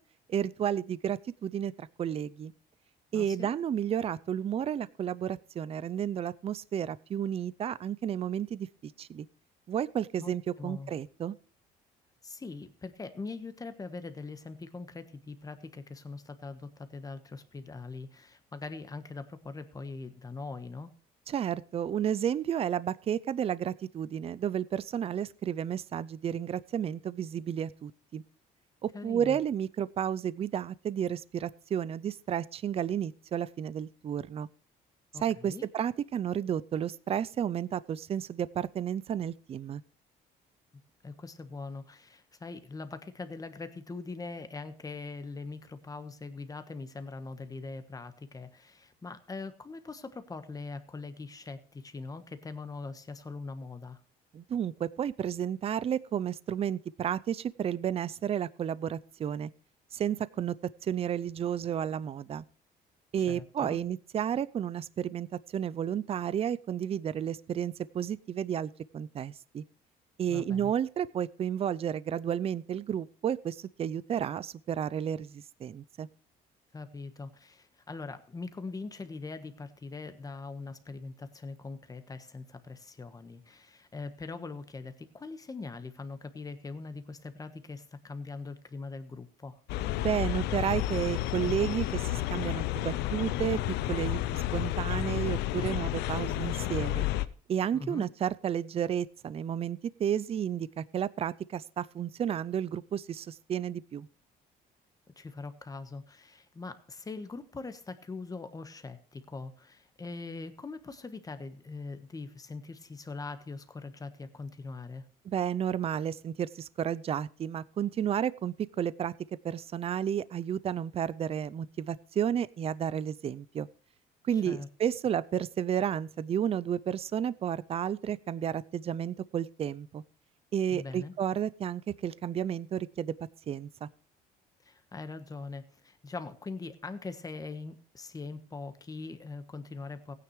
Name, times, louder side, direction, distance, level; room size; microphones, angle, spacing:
voice 1, 0.3-2.5 3.1-9.3 9.7-11.4 21.3-28.2 28.8-34.5 35.1-39.8 54.3-59.5 59.9-62.4 63.1-65.3 65.5-69.6 70.2-76.1 90.0-93.6 93.9-97.1 97.5-104.1 115.3-119.1 119.4-123.7 124.2-130.0 130.5-133.1 133.5-133.9, right 9 dB, 35° right, 0.4 m, -32 dB
voice 2, 3.1-3.5 10.2-10.9 12.2-20.9 28.9-29.4 35.1-35.7 41.0-54.0 63.3-63.8 70.3-70.7 76.7-89.6 97.7-98.1 105.2-115.0 124.3-124.7 130.7-131.1 134.6-140.1, left 3 dB, 20° left, 1.3 m, -42 dB
sound 1, 89.7-97.2, left 14 dB, 90° left, 0.6 m, -31 dB
16.5 x 9.5 x 3.2 m
cardioid pair, 110°, 17 cm